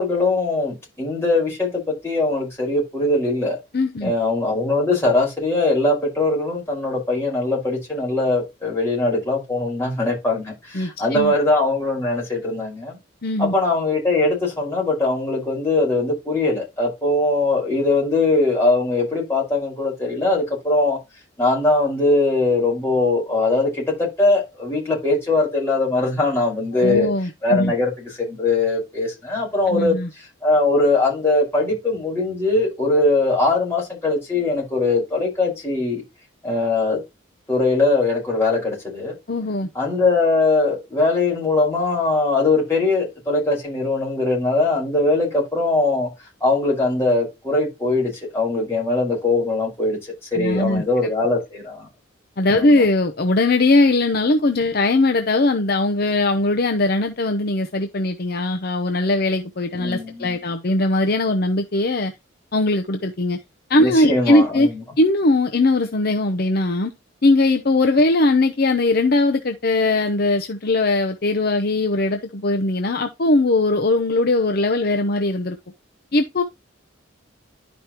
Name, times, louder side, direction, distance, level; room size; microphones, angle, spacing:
voice 1, 0.0-3.6 4.0-13.0 13.4-21.0 21.4-27.1 27.4-36.0 36.4-37.0 37.5-39.1 39.7-46.1 46.4-51.9 52.5-52.8 59.8-60.4 63.8-64.8, left 2 dB, 15° left, 5.0 m, -21 dB
voice 2, 3.7-4.1 10.7-11.3 13.2-13.5 26.7-27.7 29.7-30.1 39.3-39.7 50.4-50.8 52.4-62.1 62.5-63.4 63.7-64.7 65.0-66.9 67.2-75.6 76.1-76.4, left 2 dB, 50° left, 0.7 m, -20 dB
11.0 x 5.2 x 2.9 m
head